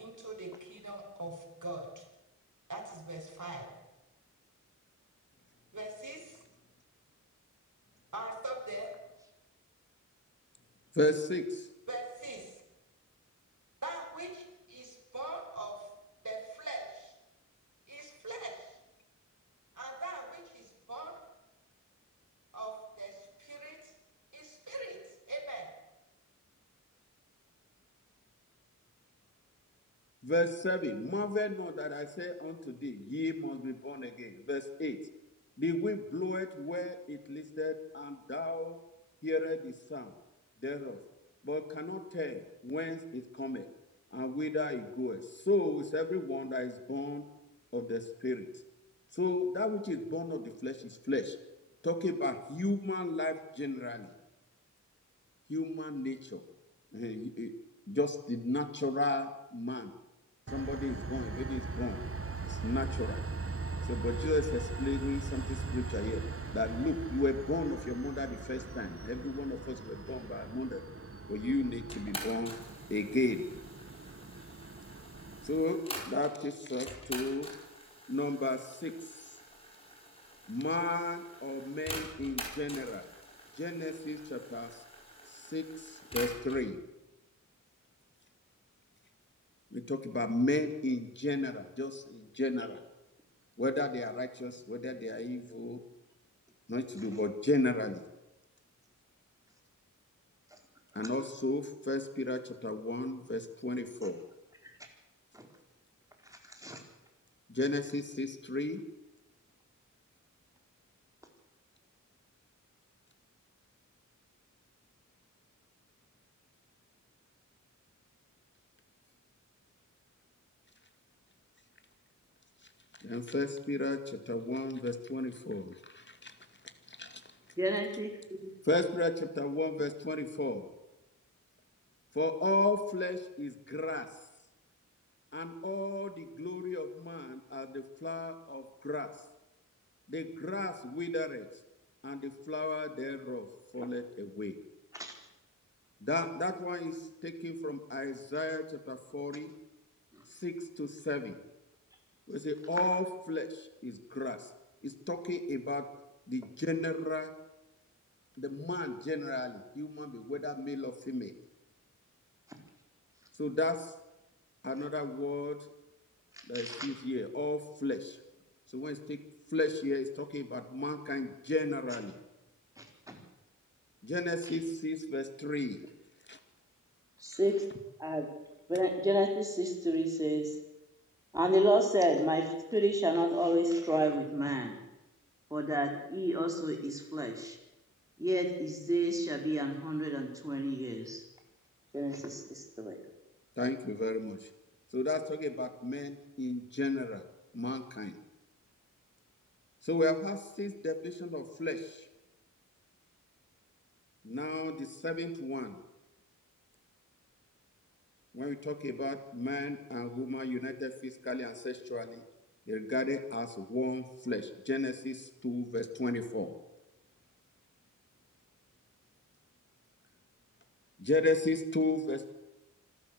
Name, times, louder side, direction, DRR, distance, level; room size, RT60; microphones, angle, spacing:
voice 1, 0.0-2.0 2.7-3.7 5.7-6.4 8.1-8.9 11.9-12.6 13.8-15.9 16.2-17.1 17.9-18.8 19.7-21.2 22.5-23.9 24.3-25.0 25.3-25.7, right 2 dB, 70° right, 1 dB, 5.6 m, -42 dB
voice 2, 11.0-11.7 30.2-35.0 35.6-38.8 39.2-40.1 40.6-41.0 41.4-43.7 44.1-47.2 47.7-48.5 49.1-51.4 51.8-54.1 55.5-56.4 56.9-57.5 57.9-59.9 60.5-62.0 62.5-63.2 63.9-66.2 66.5-70.8 71.3-72.5 72.9-73.5 75.4-75.8 76.1-77.5 78.1-79.2 80.5-83.1 83.6-84.8 85.3-86.8 89.7-92.8 93.6-95.8 96.7-98.0 101.0-104.2 107.5-108.8 123.0-126.3 126.9-127.2 128.6-130.7 132.1-134.1 135.3-139.1 140.1-141.5 142.0-143.5 143.7-144.6 146.0-149.5 150.3-151.4 152.3-154.5 154.8-155.9 156.3-157.3 158.4-161.3 163.4-163.9 164.6-165.6 166.5-168.2 168.7-169.2 169.5-172.1 174.0-175.8 176.3-176.4 193.6-194.5 194.9-197.2 197.5-198.2 199.8-202.1 204.2-205.8 208.3-212.2 212.7-216.5 221.0-222.3, left 2 dB, 35° left, 9 dB, 2.2 m, -34 dB
Train, 60.5-75.6, right 3 dB, 45° right, 1.2 m, -40 dB
sound 1, 71.9-76.4 76.9-86.7, equal, 15° left, 5.3 m, -46 dB
voice 3, 106.3-106.8 127.6-128.5 144.9-145.2 150.1-150.2 166.3-166.9 172.8-173.2 174.4-174.5 177.2-177.7 178.0-178.3 178.7-180.6 181.3-184.8 185.5-187.6 188.2-191.2 191.9-193.0, equal, 10° right, 3 dB, 4.5 m, -31 dB
26.5 x 13.0 x 7.9 m, 0.95 s
wide cardioid pair, 50°, 32 cm